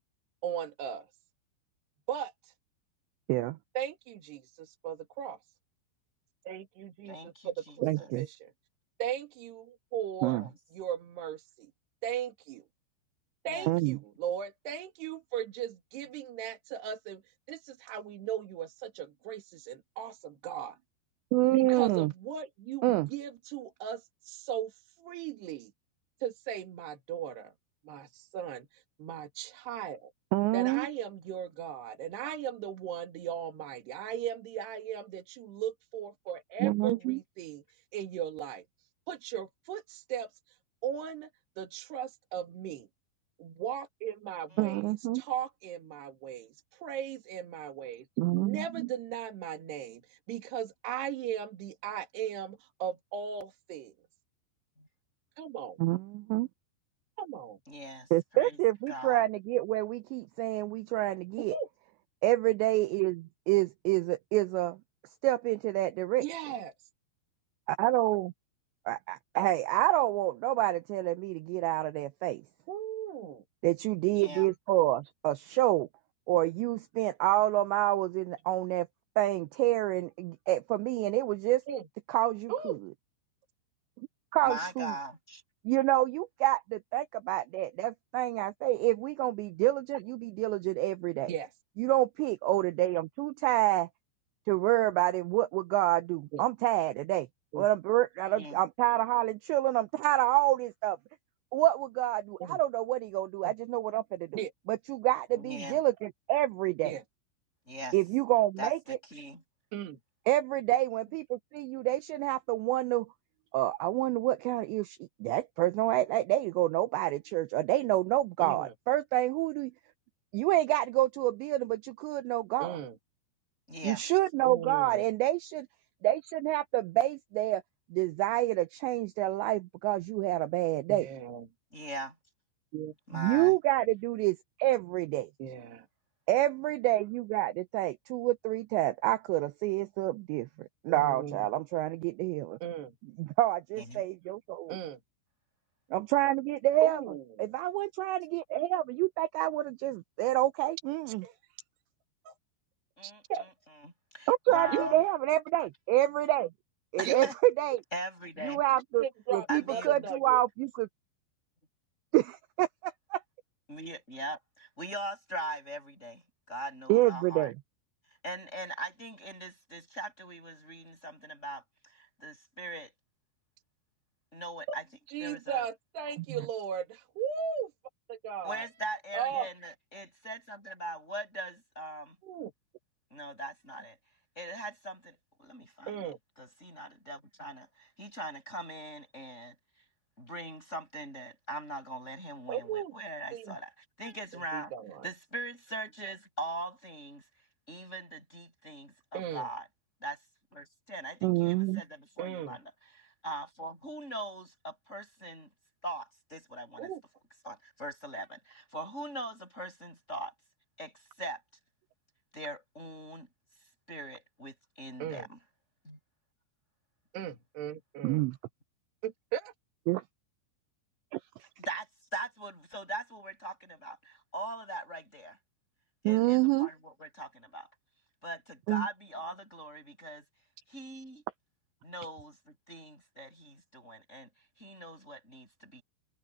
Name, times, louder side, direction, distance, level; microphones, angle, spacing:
voice 1, 0.4-1.1 2.1-2.3 3.8-5.4 6.5-7.9 8.2-8.4 9.0-10.4 10.7-11.7 12.0-12.7 13.5-17.2 17.5-20.8 21.5-24.7 25.0-25.7 26.2-27.5 27.9-28.7 29.0-30.1 30.5-37.6 37.9-38.7 39.1-40.3 40.8-41.3 41.6-42.9 43.4-48.1 48.4-53.9 55.4-55.8 57.2-57.6 61.5-61.7 66.2-66.7 72.7-73.4 81.7-81.9 82.5-82.8 88.4-88.5 91.3-91.5 96.3-96.4 97.5-97.7 102.4-102.6 103.4-103.5 104.3-104.5 106.8-107.0 109.7-110.0 118.4-118.7 122.6-123.0 124.4-125.1 130.9-131.5 132.7-132.9 135.4-135.9 140.9-141.4 142.6-142.9 144.7-145.0 146.8-147.5 151.1-151.3 152.3-152.4 153.0-153.5 154.7-154.9 157.0-157.2 159.0-160.4 175.1-177.7 178.1-178.7 179.1-179.5 182.2-182.5 185.9-186.2 192.5-193.0 193.3-193.6 194.5-195.1 199.1-199.5 202.2-202.6 206.8-207.0 215.0-215.3 217.1-218.2 219.0-219.5, right 9 dB, 65° right, 3.8 m, -37 dB
voice 2, 7.0-8.1 10.3-10.5 13.4-13.7 44.6-44.8 54.8-54.9 57.7-58.6 58.9-59.2 74.1-74.5 84.4-85.4 98.3-98.6 105.4-105.8 107.7-108.0 108.6-109.4 123.7-124.0 131.7-132.1 133.1-133.6 143.8-144.0 153.0-153.2 153.8-155.0 157.0-157.3 157.9-158.6 159.5-160.1 163.7-166.2 166.5-167.5 168.2-172.9 174.3-174.8 175.2-175.7 176.4-176.5 178.4-182.2 183.1-184.0 184.4-186.1 186.4-189.5 190.2-194.7 195.0-197.2 197.7-199.7 200.0-200.2 200.5-205.5 205.8-206.9 207.4-210.3 210.8-211.4 212.3-213.3 213.9-215.4 215.8-216.0 221.6-225.4 226.0-227.7 228.2-230.2 230.7-231.2 231.8-234.3 234.6-235.8, right 1 dB, 15° left, 8.1 m, -41 dB
voice 3, 7.8-8.3 10.2-10.4 13.7-14.0 21.3-22.1 22.8-23.1 30.3-30.9 36.6-37.2 44.6-45.2 48.2-48.9 55.8-56.5 58.1-61.6 62.2-64.8 65.2-66.2 67.7-68.3 68.9-72.4 73.6-75.9 76.3-78.9 79.2-81.6 82.1-82.7 84.3-84.9 85.7-91.3 91.8-93.9 94.5-97.3 97.6-101.0 101.5-104.4 104.7-106.9 107.9-109.0 110.3-113.1 113.5-119.7 120.3-122.8 123.8-125.7 126.0-127.6 127.9-131.1 133.1-135.3 136.3-142.6 143.2-144.8 145.9-147.0 147.4-151.2 154.3-156.5 156.9-157.8 158.4-159.1 159.3-160.9 162.1-163.2 166.9-167.5 201.2-201.8 218.0-218.4 219.9-220.0 221.1-221.5 226.1-226.7 228.7-228.9, right 17 dB, 80° right, 2.6 m, -28 dB
omnidirectional pair, 5.6 m